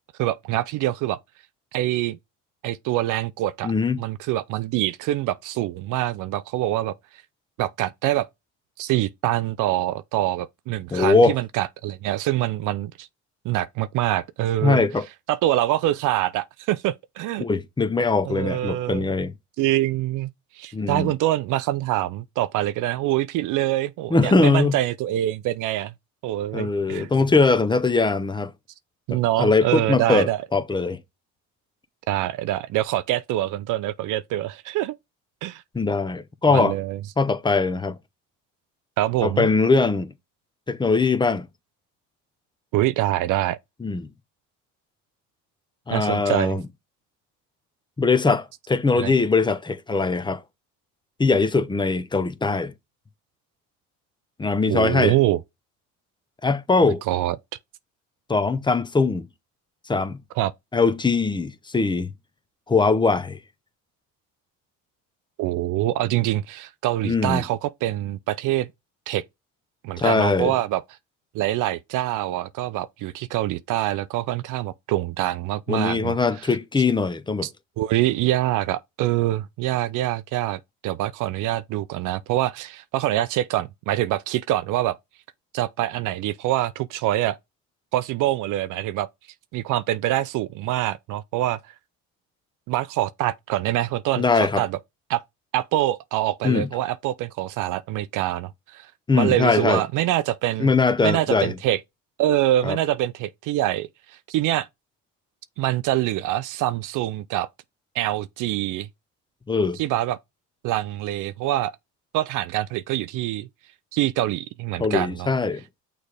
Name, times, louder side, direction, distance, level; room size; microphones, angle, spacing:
voice 1, 0.2-1.2 1.7-2.2 2.6-3.7 4.0-6.9 7.6-8.3 8.8-13.1 13.4-14.8 15.3-17.4 18.3-19.1 19.6-20.3 20.6-25.9 26.2-27.1 29.1-30.4 32.1-34.9 35.4-35.6 36.5-37.0 39.0-39.5 42.7-43.6 45.9-46.6 49.0-49.1 54.7-55.4 57.1-57.4 60.4-60.5 65.4-68.7 69.1-69.2 69.8-70.8 71.3-76.5 77.4-77.5 77.8-85.0 85.5-87.4 87.9-89.1 89.5-91.6 92.7-94.8 95.1-95.2 95.5-98.9 99.1-100.7 101.0-101.8 102.2-103.9 104.3-104.7 105.6-107.5 107.9-108.9 109.8-110.2 110.6-111.7 112.1-113.5 113.9-115.3, right 14 dB, 60° right, 0.5 m, -25 dB
voice 2, 3.6-4.0 10.9-11.4 14.6-15.1 17.4-19.3 20.7-21.1 24.1-24.8 26.5-28.5 29.1-31.0 35.7-36.8 37.2-38.0 39.2-40.1 40.7-41.5 43.8-44.1 45.9-46.6 48.0-50.4 51.2-52.7 54.4-55.1 56.4-57.0 58.3-59.3 59.9-60.2 60.7-62.1 62.7-63.4 67.0-67.4 70.0-70.5 75.7-77.5 94.2-94.6 96.4-96.7 99.1-99.8 100.6-101.5 102.6-102.8 109.5-109.8 114.8-115.6, left 4 dB, 15° left, 0.7 m, -21 dB
6.5 x 3.3 x 4.9 m
supercardioid pair, 100°, 36 cm